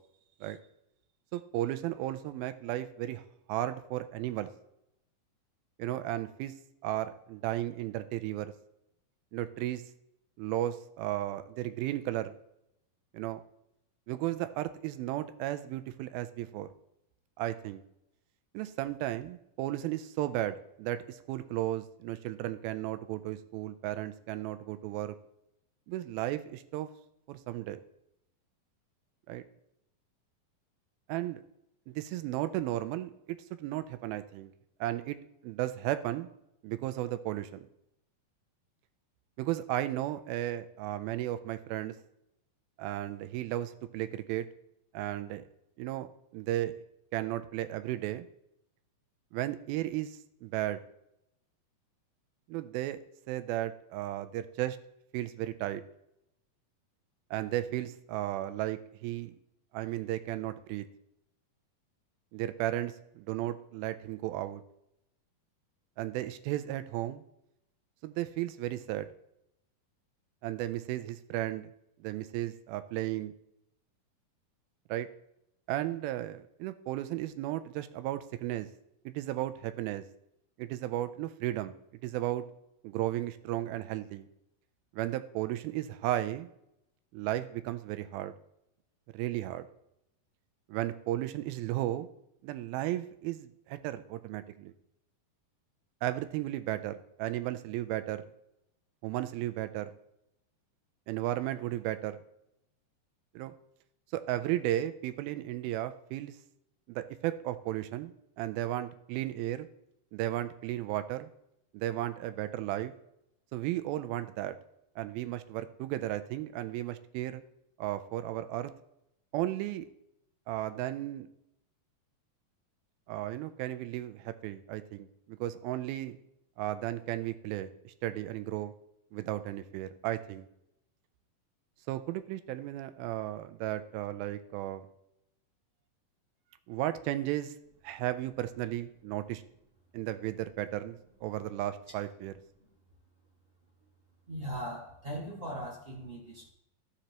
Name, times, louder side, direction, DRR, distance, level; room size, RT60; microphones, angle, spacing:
voice 1, 1.3-3.2 3.5-4.5 5.8-6.5 6.8-8.5 9.3-9.8 10.4-12.4 13.1-13.4 14.1-16.7 17.4-17.8 18.5-25.2 25.9-26.9 27.3-27.8 29.3-29.4 31.1-31.4 31.9-34.5 34.8-35.2 35.4-36.3 36.6-37.7 39.4-41.9 42.8-44.5 44.9-45.4 45.8-46.8 47.1-48.3 49.3-50.8 52.5-53.0 53.3-54.8 55.1-55.8 57.3-59.3 59.7-60.9 62.3-64.6 66.0-67.2 68.0-69.1 70.4-71.7 72.0-73.3 74.9-75.1 75.7-78.7 79.1-80.0 80.6-81.7 82.0-82.4 82.8-84.3 84.9-86.5 87.1-88.3 89.1-89.7 90.7-92.1 92.4-94.7 96.0-98.3 99.0-100.0 101.1-102.2 103.4-103.5 104.1-106.4 106.9-109.7 110.1-111.3 111.7-112.9 113.5-114.6 115.0-117.4 117.8-118.7 119.3-119.9 120.5-121.3 123.1-126.2 126.6-128.7 129.1-130.5 131.9-134.9 136.7-137.5 137.8-139.4 139.9-142.3, right 14 dB, 85° right, 11 dB, 2.4 m, -34 dB
voice 2, 144.3-146.5, equal, 45° right, -4 dB, 0.7 m, -39 dB
13.0 x 7.4 x 2.9 m, 0.83 s
omnidirectional pair, 4.2 m